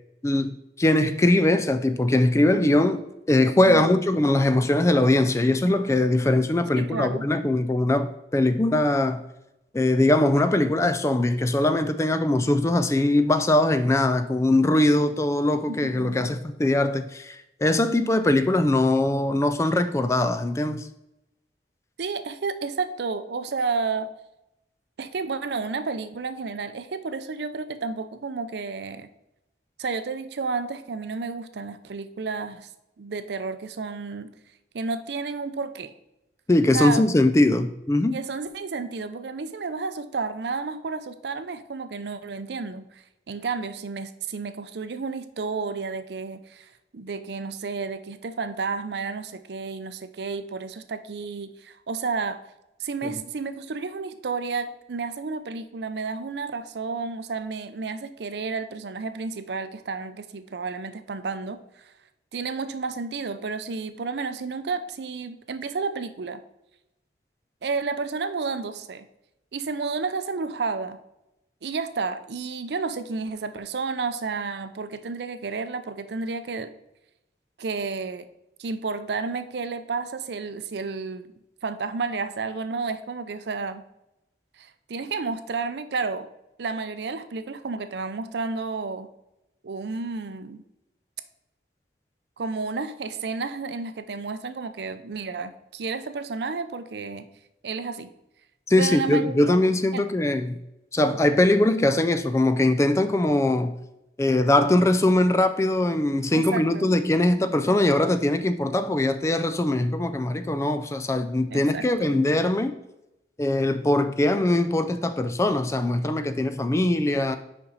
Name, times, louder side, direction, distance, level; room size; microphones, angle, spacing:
voice 1, 0.2-3.0 3.3-9.2 9.7-20.9 36.5-38.2 53.0-53.1 98.7-100.6 100.9-103.7 104.2-112.7 113.4-117.4, left 1 dB, 15° left, 0.3 m, -21 dB
voice 2, 6.8-7.3 15.7-16.3 22.0-24.1 25.0-29.1 29.8-32.7 33.0-34.3 34.7-35.9 36.7-37.0 38.1-52.4 52.8-61.9 62.3-66.4 67.6-69.0 69.5-71.0 71.6-76.7 77.6-78.3 78.6-81.3 81.6-83.8 84.6-86.3 86.6-89.1 89.6-90.6 92.4-97.2 97.6-98.1 98.8-99.6 99.9-100.0 106.3-106.9 111.5-112.1, right 4 dB, 70° right, 0.5 m, -31 dB
5.7 x 5.3 x 4.0 m
head